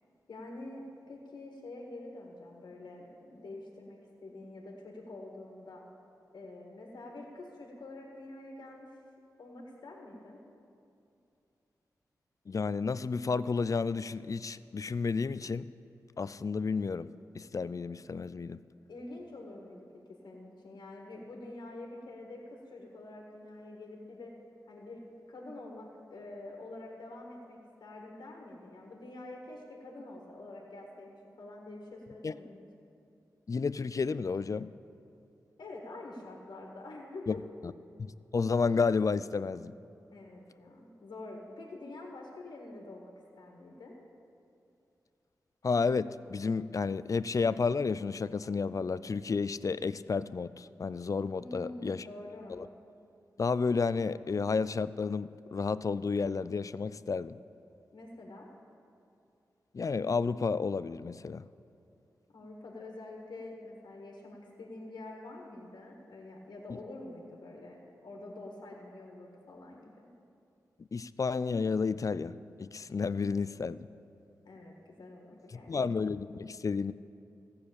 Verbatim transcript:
Yani peki şeye geri döneceğim, böyle değiştirmek istediğin ya da çocuk olduğunda e, mesela bir kız çocuk olarak dünyaya gelmiş olmak ister miydin? Yani nasıl bir fark olacağını düşün, hiç düşünmediğim için aslında bilmiyorum. İster miydim, istemez miydim? İlginç olur muydu peki senin için? Yani bir- bu dünyaya bir kere de kız çocuk olarak dünyaya gelip bir de hani bir kadın olmak e, olarak devam etmek isterdim der miydin? Yani bu dünyaya keşke kadın olsa olarak gelseymişim falan diye bir şey söyler Ya- miydin hiç? Yine Türkiye'de mi de hocam? Evet, aynı şartlarda. Yok. O zaman galiba istemezdim. Evet ya, zor. Peki dünyanın başka bir yerinde doğmak ister miydin? Ha evet, bizim yani hep şey yaparlar ya, şunun şakasını yaparlar. Türkiye işte expert mod, hani zor modda Hmm, yaşıyor doğru. falan. Daha böyle hani e, hayat şartlarının rahat olduğu yerlerde yaşamak isterdim. Mesela Yani Avrupa olabilir mesela. Avrupa'da özellikle mesela yaşamak istediğin bir yer var mıydı? Öyle, ya da olur muydu böyle orada doğsaydım iyi olurdu falan gibi. İspanya ya da İtalya, ikisinden birini isterdim. Evet, güzel olurdu Var mı öyle gerçekten. gitmek istediğiniz?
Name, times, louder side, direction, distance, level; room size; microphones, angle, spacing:
voice 1, 0.3-5.8 6.3-8.9 9.4-10.4 18.9-24.3 24.7-32.6 35.6-37.4 40.1-44.0 51.4-52.6 57.9-58.5 62.3-70.1 74.4-75.7, left 2 dB, 80° left, 1.7 m, -46 dB
voice 2, 12.5-15.7 16.2-18.6 32.2-32.3 33.5-34.7 37.3-37.4 37.6-37.7 38.0-39.7 45.6-52.1 52.5-52.7 53.4-57.4 59.7-61.5 70.9-73.9 75.7-76.9, left 4 dB, 50° left, 0.4 m, -31 dB
14.5 x 6.6 x 8.5 m
cardioid pair, 40°, 7 cm